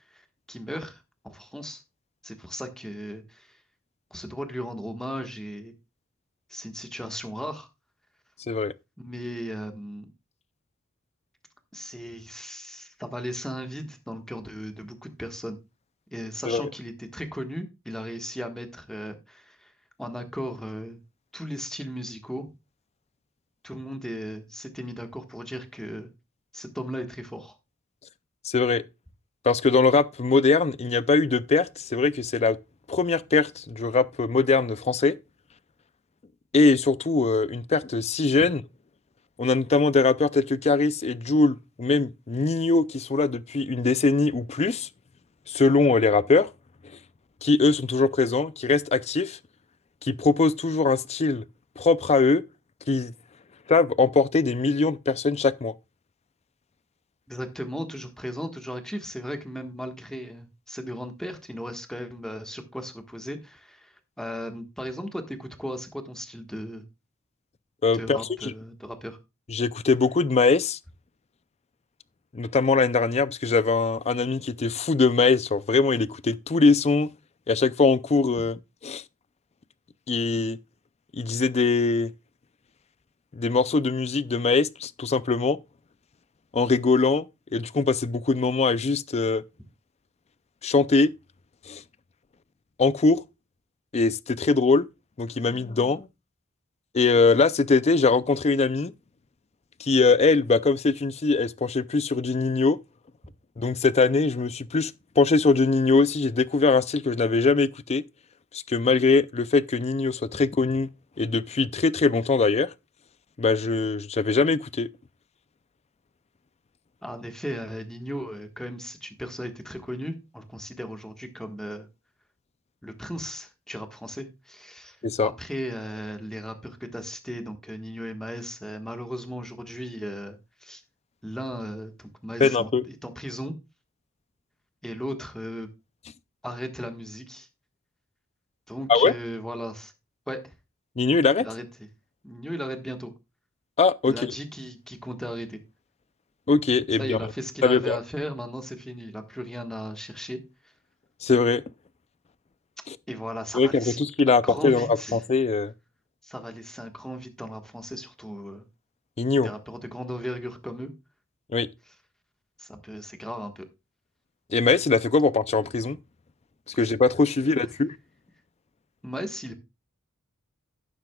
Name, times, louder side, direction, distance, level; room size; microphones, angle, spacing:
voice 1, 0.1-1.8 2.2-3.5 4.1-5.7 6.5-7.7 9.0-10.1 11.7-15.6 16.1-19.7 20.0-21.0 21.3-22.5 23.6-26.1 26.5-27.6 57.3-66.8 67.9-69.2 117.0-121.9 122.8-125.0 125.2-130.8 131.2-133.5 134.8-135.7 136.4-137.5 138.7-139.9 140.3-140.5 141.4-141.9 142.2-143.1 144.0-145.6 147.0-150.4 153.1-155.2 156.2-158.6 159.4-160.9 162.6-163.6 167.4-167.5 169.0-169.5, equal, 5° left, 1.4 m, -36 dB
voice 2, 28.4-28.8 29.4-32.6 32.9-35.1 36.5-38.6 39.4-44.9 45.5-46.5 47.4-49.4 50.0-51.4 51.8-52.4 52.9-53.1 53.7-55.7 67.8-68.5 69.5-70.8 72.3-77.1 77.5-78.6 78.8-79.0 80.1-80.6 81.1-82.1 83.3-85.6 86.5-87.3 87.5-89.4 90.6-91.1 91.7-91.8 92.8-93.2 93.9-94.8 95.2-96.1 96.9-98.9 99.8-102.8 103.6-108.0 108.5-110.9 111.2-112.7 113.4-114.9 125.0-125.3 132.4-132.8 138.9-139.1 141.0-141.5 143.8-144.1 146.5-147.2 147.6-148.0 151.2-151.6 152.9-153.0 153.5-155.7 159.2-159.5 161.5-161.7 164.5-166.0 166.8-167.9, left 4 dB, 30° left, 0.4 m, -22 dB
11.5 x 9.6 x 2.3 m
head